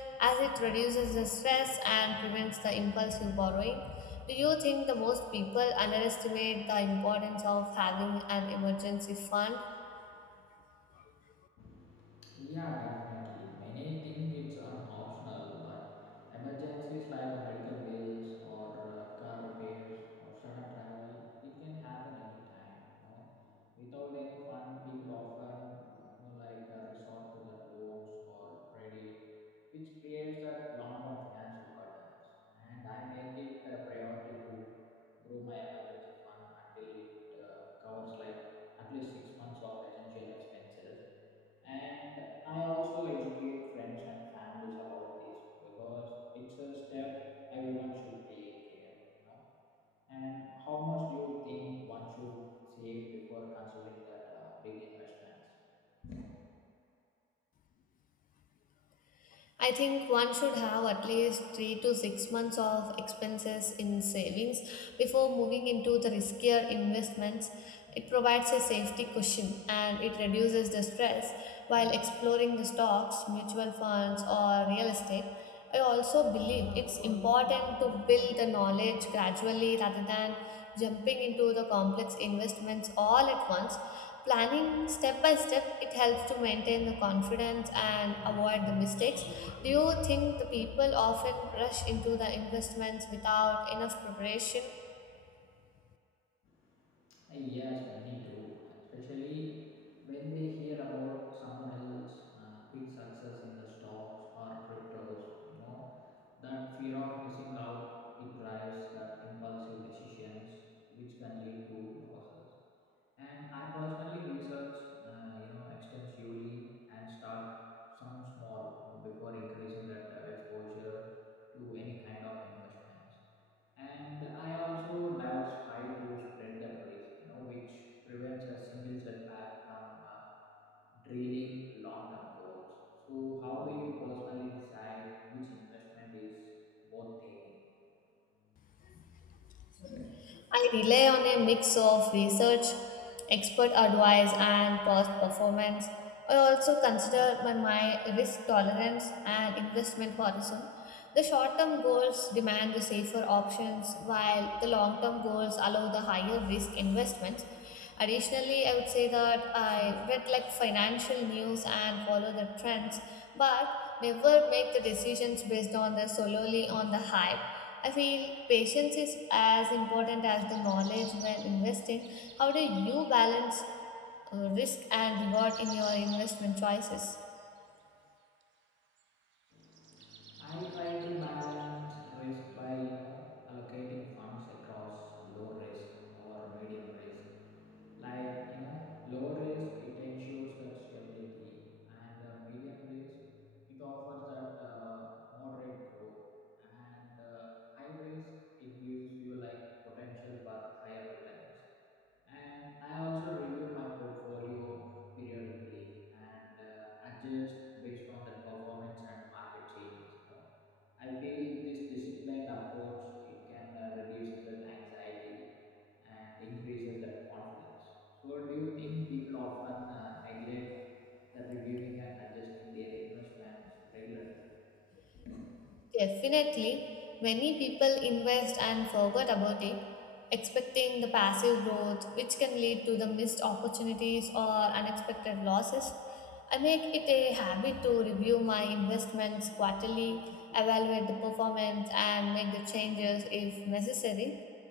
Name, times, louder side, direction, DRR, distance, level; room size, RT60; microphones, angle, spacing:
voice 1, 0.2-9.6 59.6-80.4 80.8-94.7 139.8-140.0 140.5-142.7 143.3-145.9 146.3-163.7 164.0-173.6 174.3-177.2 225.9-226.8 227.2-229.8 230.3-235.9 236.5-240.2 240.5-244.3, left 7 dB, 45° left, 9 dB, 0.4 m, -30 dB
voice 2, 11.6-29.2 29.7-32.1 32.5-34.7 35.2-38.4 38.8-41.0 41.6-45.3 45.6-47.2 47.5-49.4 50.1-55.5 56.0-56.3 96.4-110.6 110.9-112.5 113.2-117.5 118.0-121.1 121.5-123.2 123.8-130.3 130.9-132.8 133.1-136.5 136.8-137.5 139.8-140.1 179.5-196.2 196.6-198.3 198.6-201.5 202.3-210.4 211.0-215.5 216.0-217.9 218.2-220.7 221.3-224.3 225.2-225.4, left 2 dB, 85° left, -3 dB, 1.2 m, -45 dB
sound 1, 170.2-173.4 173.8-173.9 174.7-174.8 174.9-176.5 176.9-177.8 178.4-178.5 179.0-179.1 179.6-182.0 182.5-182.6, right 8 dB, 65° right, 0.4 m, -50 dB
7.8 x 3.2 x 4.4 m, 2.9 s
cardioid pair, 90°, 20 cm